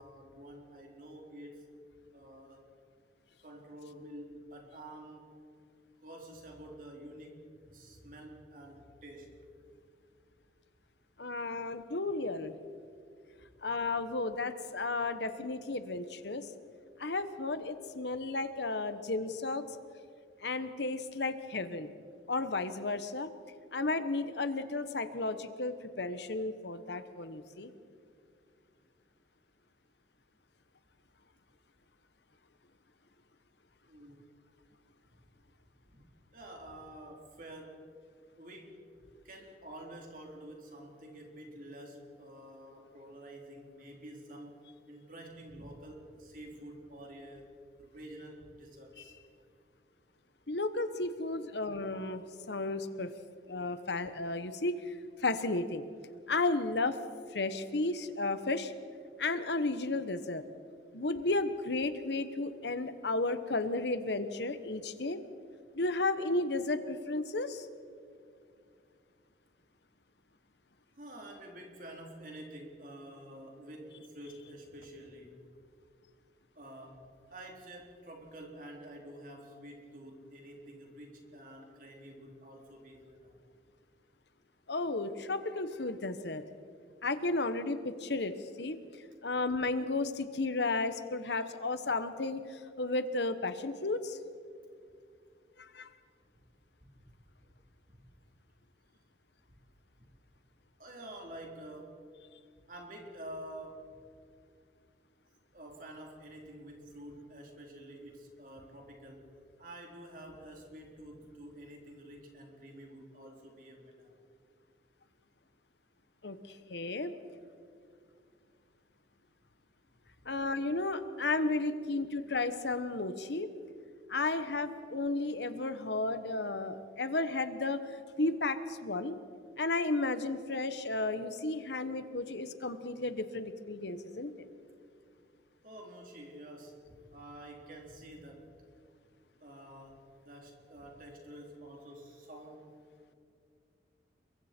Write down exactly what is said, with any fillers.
Uh, one I know it's uh, controllable, but I'm cautious about the unique smell and taste. Uh, durian. Uh, whoa, that's uh, definitely adventurous. I have heard it smell like uh, gym socks and taste like heaven, or vice versa. I might need a little psychological preparation for that one, you see. Yeah, uh, fair. We can always start with something a bit less uh, polarizing, maybe some interesting local seafood or a regional desserts. Local seafoods um, sounds perf- uh, fa- uh, you see fascinating. I love fresh fish, uh, fish, and a regional dessert. Would be a great way to end our culinary adventure each day. Do you have any dessert preferences? Huh, I'm a big fan of anything uh, with fruit, especially. Uh, I'd say tropical, and I do have sweet tooth. Anything rich and creamy would also be enough. Oh, tropical fruit dessert. I can already picture it. See, uh, mango sticky rice, perhaps, or something with uh, passion fruits. Oh, yeah, like uh, I'm big uh, a fan of anything with fruit, especially it's uh, tropical. I do have a sweet tooth to anything rich and creamy would also be a winner. Okay. Uh, you know, I'm really keen to try some mochi. I have only ever heard, uh, ever had the pre-packed one, and I imagine fresh. Uh, you see, handmade mochi is completely a different experience, isn't it? Oh, mochi, yes, I can see that. Uh, the uh, textures also sound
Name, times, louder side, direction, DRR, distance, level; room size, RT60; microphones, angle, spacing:
voice 1, 0.0-1.7 2.1-2.7 3.4-5.3 6.0-7.4 7.6-9.4 33.9-34.3 35.9-36.0 36.3-37.9 38.4-38.8 39.2-47.5 47.8-49.1 71.0-75.5 76.6-83.4 96.8-96.9 97.4-97.5 97.9-98.0 100.8-102.1 102.7-104.1 105.5-114.1 135.6-138.5 139.4-142.7, right 1 dB, 45° right, 1 dB, 3.5 m, -49 dB
voice 2, 11.2-12.6 13.6-16.5 17.0-19.6 20.4-21.9 22.3-23.3 23.7-27.7 50.5-53.1 53.5-54.9 55.2-55.8 56.3-57.0 57.3-58.7 59.2-60.4 60.9-65.2 65.7-67.7 84.7-86.4 87.0-88.8 89.2-94.2 95.6-95.9 116.2-117.1 120.2-123.5 124.1-127.8 128.2-129.2 129.6-134.5, left 2 dB, 70° left, 11 dB, 1.1 m, -33 dB
29.0 x 23.0 x 4.5 m, 2.3 s
head